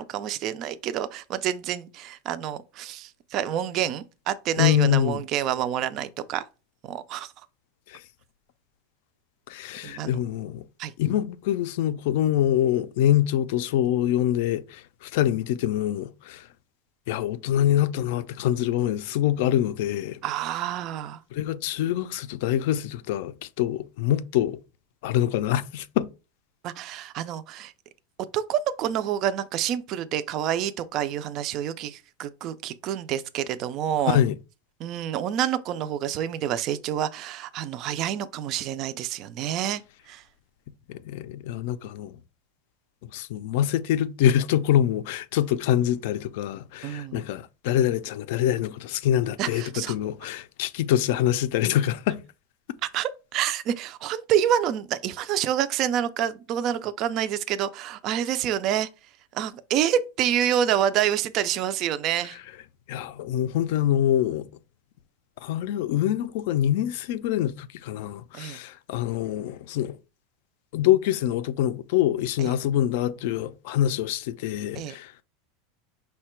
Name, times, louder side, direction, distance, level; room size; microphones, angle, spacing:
voice 1, 0.0-6.4 6.8-7.3 9.8-10.2 10.8-10.9 20.2-21.2 26.6-27.7 28.3-34.2 34.8-39.8 40.1-40.2 46.8-47.2 49.4-49.9 52.9-58.9 59.3-62.4 68.3-68.6 72.4-72.5 74.7-75.0, right 10 dB, 35° right, 0.3 m, -28 dB
voice 2, 4.6-5.2 7.9-8.0 9.5-10.6 11.0-16.5 17.1-20.2 21.3-24.6 25.0-26.1 34.1-34.3 40.9-42.2 43.0-52.2 62.9-64.5 65.4-70.0 70.7-75.1, left 11 dB, 60° left, 0.4 m, -25 dB
5.5 x 2.2 x 4.3 m
supercardioid pair, 160°, 0 cm